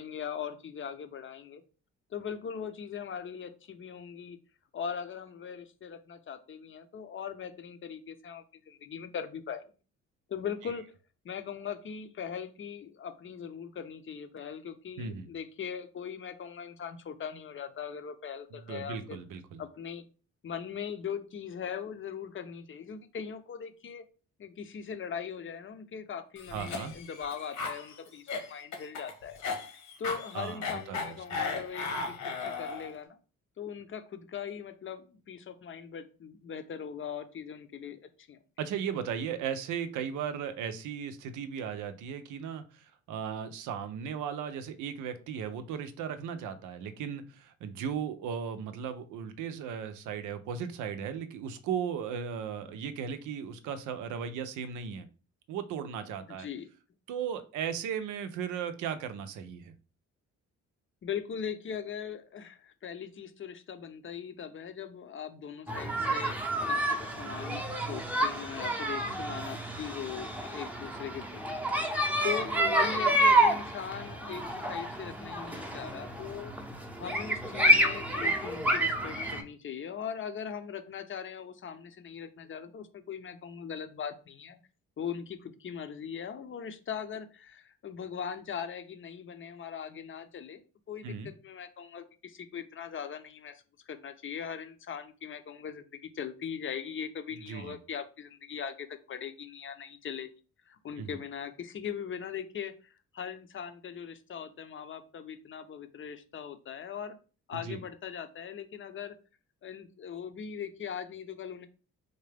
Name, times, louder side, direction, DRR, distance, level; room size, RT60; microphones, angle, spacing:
voice 1, 0.0-1.6 2.1-4.4 4.7-9.6 10.3-10.9 11.2-19.2 19.6-20.0 20.4-24.0 24.4-29.4 30.0-32.2 32.4-33.2 33.6-38.4 56.3-56.7 61.0-66.3 66.6-71.2 72.2-84.6 85.0-90.6 90.9-100.3 100.7-107.2 107.5-109.2 109.6-111.7, left 7 dB, 40° left, 9 dB, 0.6 m, -40 dB
voice 2, 15.0-15.3 18.5-19.6 26.5-26.9 30.3-31.2 38.6-55.1 55.5-56.5 57.1-59.7 69.1-69.2 72.1-72.2 91.0-91.3 97.3-97.8 101.0-101.1 107.6-107.8, right 7 dB, 80° right, 10 dB, 0.6 m, -36 dB
Cough, 26.4-33.0, left 4 dB, 75° left, 1.1 m, -36 dB
sound 1, 65.7-79.4, right 1 dB, 5° right, 0.6 m, -29 dB
3.9 x 2.2 x 3.3 m, 0.36 s
cardioid pair, 90°, 30 cm